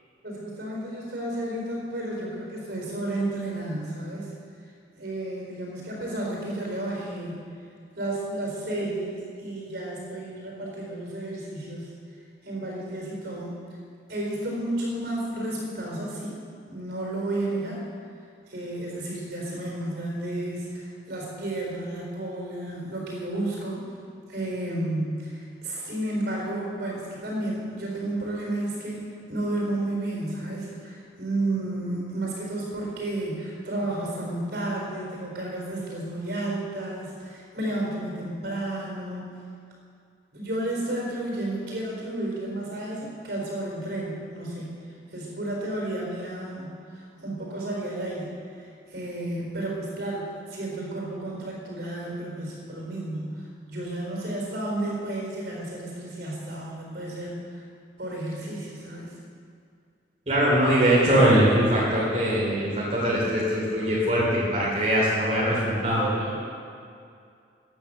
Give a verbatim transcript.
Pues justamente yo estoy haciendo, pero yo creo que estoy sobreentrenada, ¿sabes? Eh, digamos que a pesar de que ya le bajé las, las series y ya estoy repartiendo los ejercicios en varios días y todo, he visto muchos más resultados así, no lo voy a negar. Eh, es decir, ya se me ven más grandes las piernas, la cola, lo que yo busco. Eh, Sin embargo, bueno, es que también yo tengo un problema y es que no duermo muy bien, ¿sabes? Mm, más que todo es porque trabajo hasta muy tarde, tengo cargas de estrés muy altas, me levanto muy temprano. Yo le estoy atribuyendo, quiero atribuirle más a eso que al sobreentreno, no sé, es pura teoría mía, un poco salida de ahí. Eh, pero pues claro, siento el cuerpo contracturado, pero pues por lo mismo. Yo ya no sé hasta dónde puede llegar a ser estrés y hasta dónde puede ser por ejercicio, ¿sabes? Claro, ¿no? Y de hecho el, el factor de, el factor del estrés influye fuerte para que veas o no veas resultados, ¿no?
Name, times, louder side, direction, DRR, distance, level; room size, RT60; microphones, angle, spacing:
voice 1, 0.2-4.3 5.0-7.5 7.9-11.9 12.4-13.6 14.1-16.3 16.7-17.8 18.5-23.8 24.3-29.0 29.3-39.4 40.3-44.8 45.1-48.3 48.6-53.4 53.7-57.6 58.0-59.1, right 1 dB, 60° right, -2 dB, 4.3 m, -32 dB
voice 2, 60.3-66.3, equal, 35° right, -7 dB, 3.0 m, -22 dB
14.5 x 10.5 x 6.6 m, 2.4 s
head